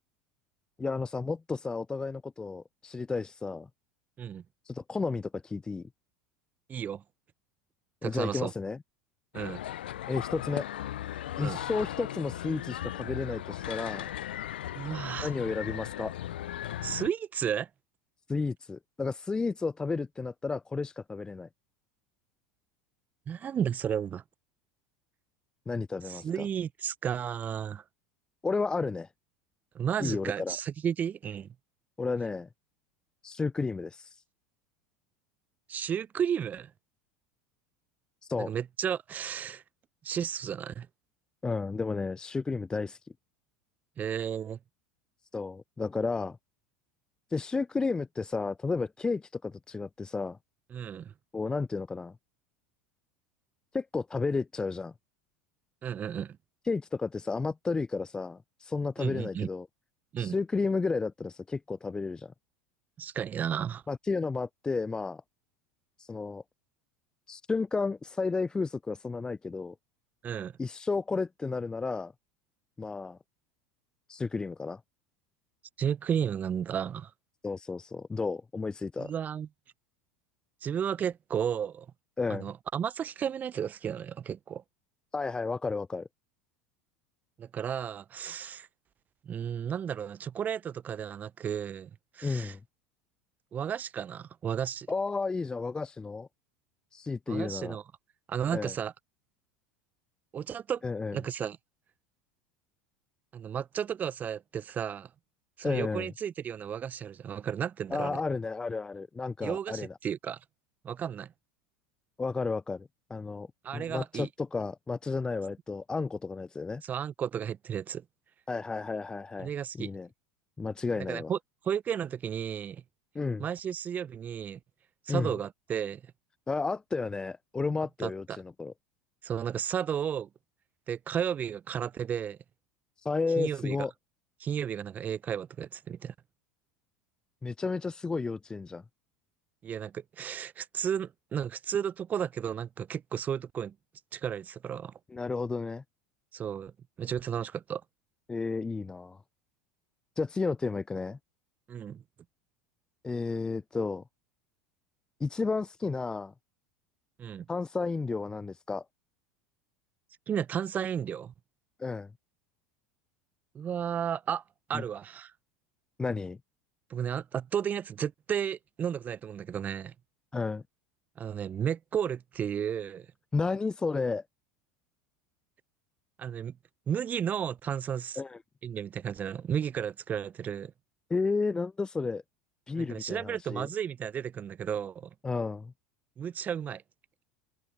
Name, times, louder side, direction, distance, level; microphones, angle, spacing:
voice 1, 0.8-3.7 4.6-5.9 8.0-8.8 10.1-10.7 11.4-14.1 15.2-16.1 18.3-21.5 25.7-26.5 28.4-29.1 30.0-30.6 32.0-32.5 33.2-34.2 38.2-38.5 41.4-43.1 45.3-46.4 47.3-50.4 51.3-52.2 53.7-54.9 56.6-59.7 60.2-62.3 63.9-65.2 66.0-66.4 67.3-69.7 70.6-72.1 72.8-73.2 74.1-74.8 77.4-79.1 82.2-82.5 85.1-86.1 92.2-92.6 94.9-96.3 96.9-97.8 98.5-98.7 100.8-101.2 105.6-106.1 107.9-109.9 112.2-113.5 113.7-116.8 118.5-119.5 119.7-120.1 120.6-121.3 123.1-123.4 125.1-125.3 126.5-128.7 133.0-133.9 137.4-138.8 145.1-145.8 148.3-149.2 150.2-151.2 153.0-154.0 155.2-156.3 157.5-158.8 161.8-162.1 164.7-164.8 166.0-166.4 170.3-170.6 173.3-174.2 178.2-178.4 181.1-182.2 182.7-183.7 185.2-185.7, left 4 dB, 15° left, 0.4 m, -32 dB
voice 2, 6.7-7.0 8.0-8.5 9.3-9.6 11.4-11.6 14.7-15.3 16.8-17.7 23.3-24.2 26.0-27.8 29.7-31.5 35.7-36.7 38.4-39.6 40.0-40.9 44.0-44.6 50.7-51.1 55.8-56.4 59.0-59.5 60.1-60.4 63.0-63.8 70.2-70.5 75.8-77.1 79.0-79.5 80.6-81.9 82.3-84.6 87.4-88.7 89.2-92.5 93.5-94.9 97.3-97.8 98.3-98.9 100.3-100.8 101.1-101.6 103.3-105.1 105.6-108.2 109.4-110.4 110.8-111.3 113.6-114.3 116.8-118.0 119.4-119.9 121.1-121.4 121.6-122.8 123.4-124.6 125.1-126.0 128.0-128.4 129.2-130.3 130.9-132.4 133.4-133.8 134.4-136.1 139.6-143.7 144.1-144.9 146.3-146.7 147.0-147.8 151.7-152.0 157.2-157.5 160.3-161.3 163.5-164.4 164.7-165.3 166.9-169.9 171.2-173.1 176.2-176.6 176.9-178.2 178.6-180.7 182.7-185.1 186.2-186.8, right 8 dB, 30° right, 0.7 m, -33 dB
sound 1, 9.3-17.1, left 12 dB, 75° left, 0.5 m, -37 dB
figure-of-eight pair, 80°, 6 cm